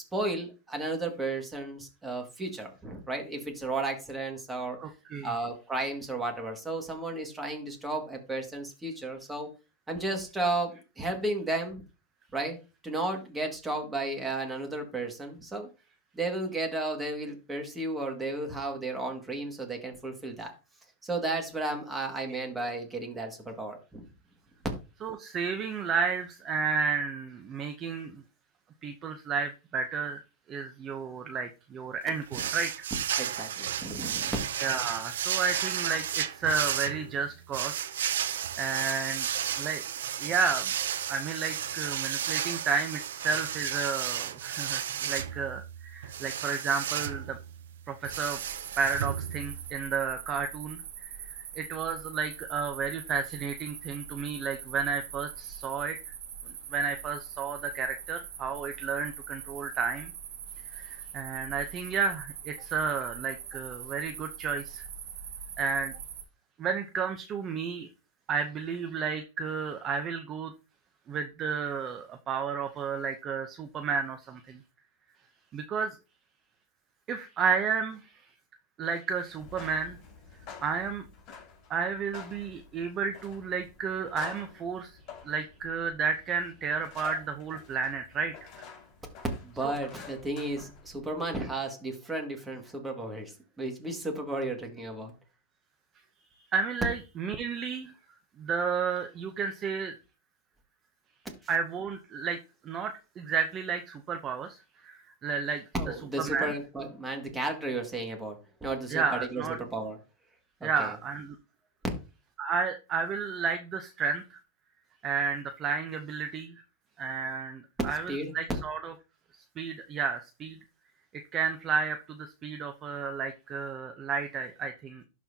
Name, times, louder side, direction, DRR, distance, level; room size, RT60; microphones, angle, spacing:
voice 1, 0.1-4.8 5.2-9.5 9.9-11.8 12.3-12.6 12.8-15.7 16.1-20.5 21.0-24.0 33.2-34.4 89.4-95.1 105.7-110.0 110.6-111.0 118.1-118.3, right 2 dB, 10° right, 2 dB, 2.0 m, -33 dB
voice 2, 4.8-5.3 22.3-22.4 25.0-28.2 28.8-30.2 30.5-32.7 34.6-37.9 38.6-39.3 39.6-39.8 40.2-40.7 41.1-47.4 47.9-48.4 48.8-56.0 56.7-60.1 60.7-64.9 65.6-65.9 66.6-67.9 68.3-70.5 71.1-74.6 75.5-76.0 77.1-78.0 78.8-80.0 80.6-81.1 81.7-84.9 85.2-88.6 89.6-89.7 96.5-97.9 98.4-99.9 101.5-102.4 102.6-104.6 104.8-105.6 106.2-106.5 108.9-109.6 110.6-111.4 112.4-114.4 115.0-116.5 117.0-118.9 119.6-120.6 121.3-125.0, right 5 dB, 25° right, 6 dB, 0.7 m, -32 dB
sound 1, 32.3-49.7, right 9 dB, 85° right, 0.6 m, -33 dB
sound 2, 48.0-66.2, right 8 dB, 70° right, 1.7 m, -43 dB
sound 3, 79.3-91.2, left 6 dB, 40° left, 3.9 m, -49 dB
12.0 x 4.2 x 2.8 m, 0.30 s
supercardioid pair, 140°, 0 cm